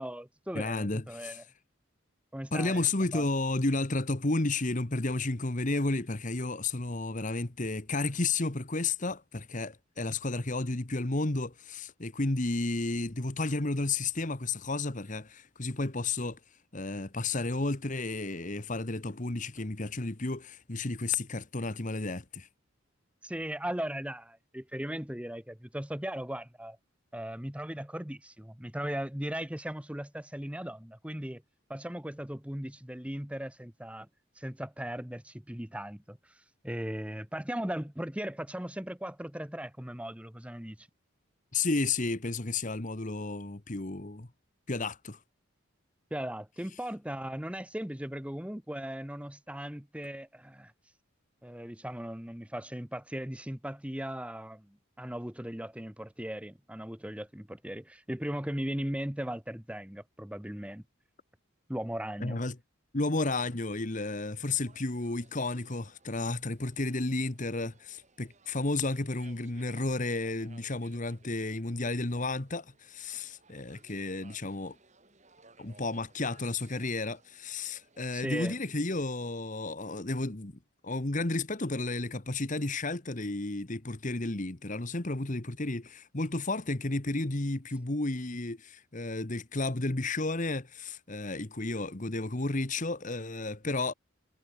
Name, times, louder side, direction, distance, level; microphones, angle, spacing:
voice 1, 0.0-1.4 2.3-2.9 3.1-3.3 23.2-26.8 27.1-31.4 31.7-34.1 34.4-36.3 36.6-40.9 46.1-50.7 51.4-60.8 61.7-62.4 78.1-78.5, equal, 5° right, 1.0 m, -38 dB
voice 2, 0.5-1.4 2.5-16.4 16.7-22.5 41.5-44.3 44.7-45.2 62.2-62.6 62.9-74.8 75.6-80.5 80.8-93.9, left 2 dB, 35° left, 1.3 m, -32 dB
sound 1, 63.1-78.5, right 3 dB, 35° right, 7.3 m, -61 dB
head